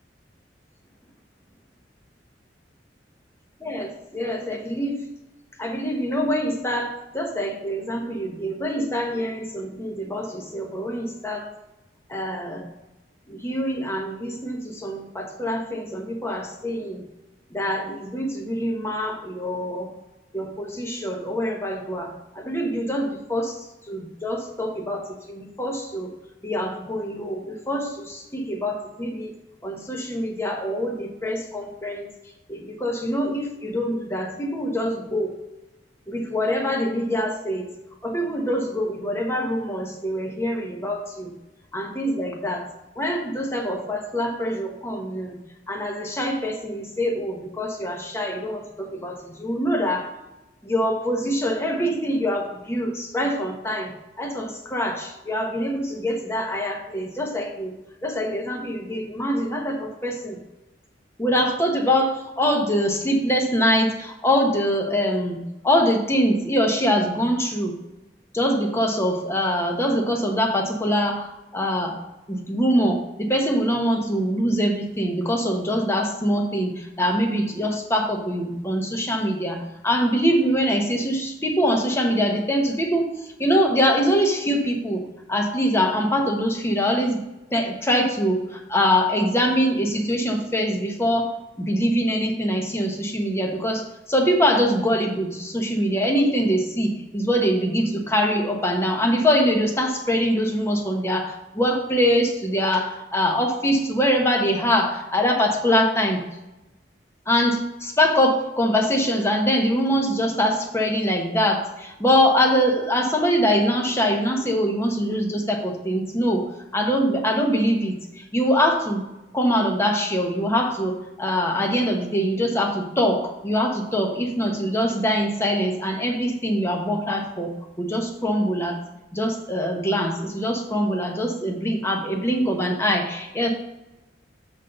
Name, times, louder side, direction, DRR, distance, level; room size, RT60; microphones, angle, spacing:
voice 1, 3.6-5.0 5.6-11.5 12.1-12.7 13.3-17.0 17.5-19.9 20.3-23.6 23.9-26.1 26.4-29.3 29.6-32.1 32.5-35.3 36.1-37.7 38.0-41.3 41.7-42.7 43.0-45.4 45.7-50.1 50.6-57.7 58.0-60.4 61.2-65.4 65.6-67.7 68.3-72.0 72.3-83.1 83.4-85.0 85.3-87.2 87.5-106.2 107.3-116.5 116.7-119.0 119.3-128.8 129.1-133.5, equal, 15° left, 2 dB, 1.0 m, -24 dB
7.4 x 3.9 x 6.6 m, 1.0 s
head